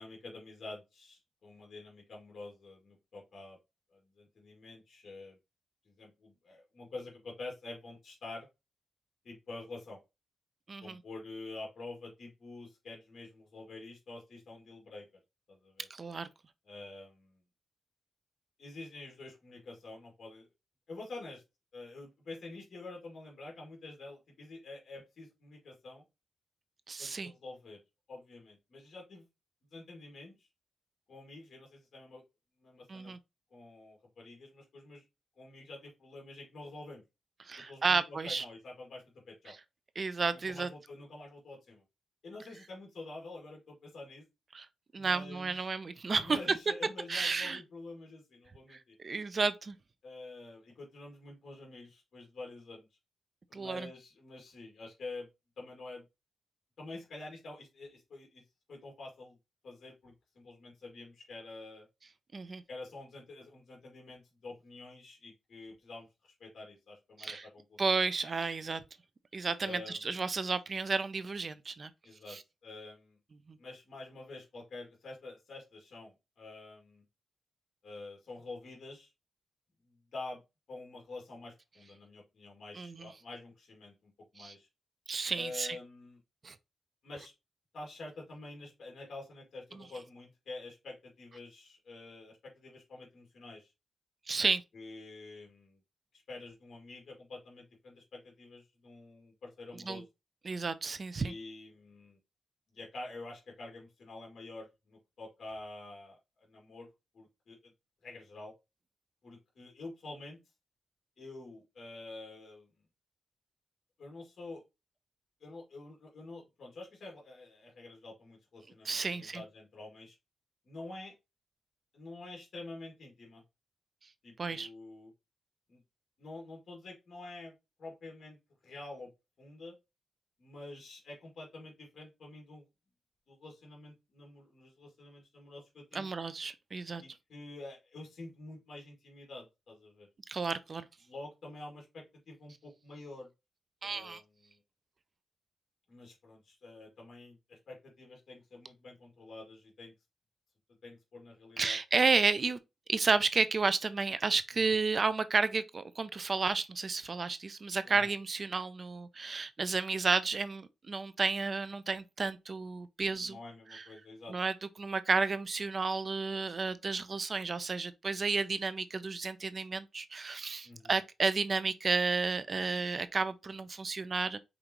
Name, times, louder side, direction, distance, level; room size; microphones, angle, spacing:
voice 1, 0.0-3.6 3.9-5.4 5.8-8.5 9.2-10.0 10.7-15.1 15.5-15.9 16.6-17.4 18.6-20.5 20.9-21.4 21.7-26.0 27.0-27.8 28.1-29.3 29.7-30.5 31.1-32.2 32.6-33.1 33.5-35.1 35.4-37.0 37.6-39.5 40.3-41.8 42.2-44.2 44.9-45.6 46.2-49.0 50.0-52.9 53.5-55.3 55.6-56.0 56.8-58.4 58.7-59.4 59.6-61.9 62.7-67.9 69.6-70.1 72.0-73.2 73.6-77.0 77.8-79.1 79.8-80.4 80.7-84.7 85.3-86.2 87.0-87.3 87.7-93.7 94.4-95.8 96.1-100.0 101.2-102.2 102.7-106.9 107.1-107.7 108.0-108.5 109.2-110.4 111.2-112.7 114.0-114.6 115.4-120.2 120.7-121.1 121.9-123.4 124.2-125.1 125.7-125.8 126.2-127.5 127.8-128.4 128.6-129.1 129.4-129.7 130.4-132.6 133.3-136.1 137.0-140.1 141.0-143.3 143.8-144.6 145.9-149.9 150.8-151.8 154.5-154.6 157.8-158.1 163.1-164.3 170.6-171.0, left 2 dB, 55° left, 2.1 m, -48 dB
voice 2, 15.9-16.3 26.9-27.3 32.9-33.2 37.4-38.4 40.0-40.7 44.5-44.7 44.9-46.6 47.1-47.6 48.7-49.8 53.5-53.9 62.3-62.6 67.2-67.5 67.8-68.8 69.3-71.9 72.3-72.4 73.5-73.6 82.7-83.1 84.4-84.5 85.1-85.8 86.4-86.6 94.3-94.6 99.9-100.0 100.5-101.3 118.8-119.4 124.4-124.7 135.9-137.0 140.3-140.9 143.8-144.2 151.6-152.6 152.9-163.4 163.7-163.8 164.3-164.5 164.8-174.4, right 4 dB, 35° right, 0.4 m, -32 dB
5.0 x 3.6 x 2.9 m
wide cardioid pair, 145°, 0 cm